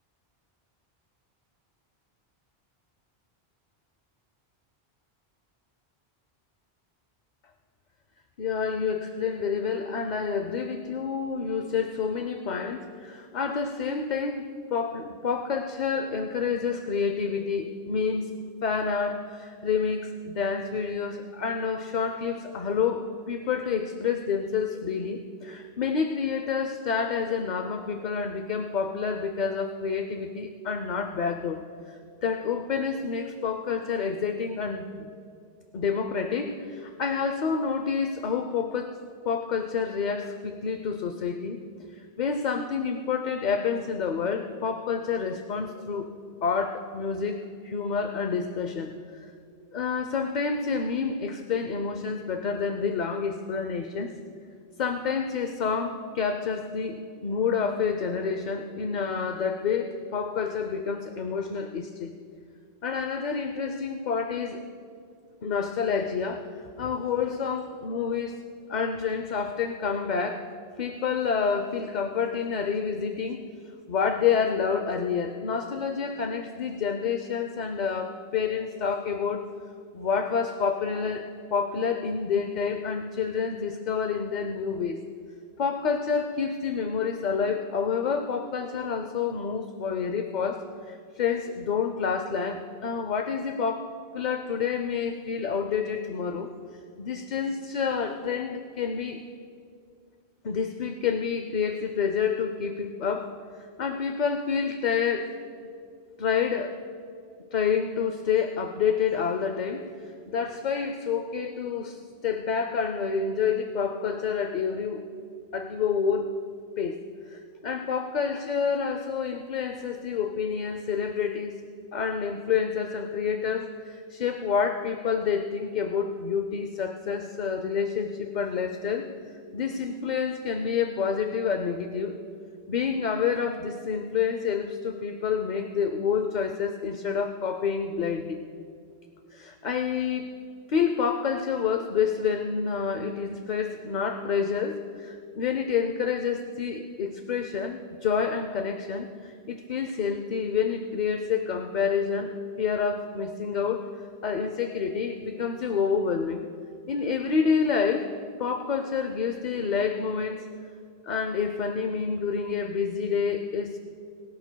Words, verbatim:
Yeah, you explained very well, and I agree with you. You said so many points. At the same time, pop, pop culture encourages creativity. Memes, fan art, remix, dance videos, and uh, short clips allow people to express themselves freely. Many creators start as a normal people and become popular because of creativity and not background. That openness makes pop culture exciting and democratic. I also notice how pop, pop culture reacts quickly to society. When something important happens in the world, pop culture responds through art, music, humor, and discussion. Uh, sometimes a meme explains emotions better than the long explanations. Sometimes a song captures the mood of a generation. In uh, that way, pop culture becomes emotional history. And another interesting part is nostalgia. Uh, whole songs, movies, and trends often come back. People uh, feel comfort in uh, revisiting what they are loved earlier. Nostalgia connects the generations, and uh, parents talk about what was popular popular in their time, and children discover in their new ways. Pop culture keeps the memories alive. However, pop culture also moves very fast. Trends don't last long. Uh, what is the popular today may feel outdated tomorrow. This trends, uh, trend can be this speed can be creates the pressure to keep it up, and people feel tired, tried trying to stay updated all the time. That's why it's okay to step back and uh, enjoy the pop culture at every at your own pace. And pop culture also influences the opinions, celebrities, and influencers and creators shape what people they think about beauty, success, uh, relationship, and lifestyle. This influence can be a positive or negative. Being aware of this influence helps to people make their own choices instead of copying blindly. I feel pop culture works best when uh, it inspires, not pressures. When it encourages the expression, joy, and connection, it feels healthy. When it creates a comparison, fear of missing out, or insecurity, it becomes overwhelming. In everyday life, pop culture gives the light moments and a funny meme during a busy day, a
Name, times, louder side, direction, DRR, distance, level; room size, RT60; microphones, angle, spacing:
voice 1, 8.4-35.1 35.7-39.0 39.2-41.6 42.0-46.1 46.4-49.3 49.7-54.1 54.8-62.1 62.8-64.6 65.4-66.5 66.8-68.4 68.7-70.5 70.8-73.4 73.9-79.5 79.9-85.0 85.6-96.5 97.0-99.2 100.4-103.4 103.8-105.4 106.2-106.8 107.5-115.0 115.5-116.4 116.8-121.6 121.9-129.1 129.5-132.2 132.7-138.4 139.3-140.3 140.7-153.9 154.2-156.5 156.9-158.1 158.4-160.5 161.0-163.8, left 6 dB, 50° left, 6 dB, 0.7 m, -28 dB
24.5 x 16.5 x 2.2 m, 2.4 s
omnidirectional pair, 1.0 m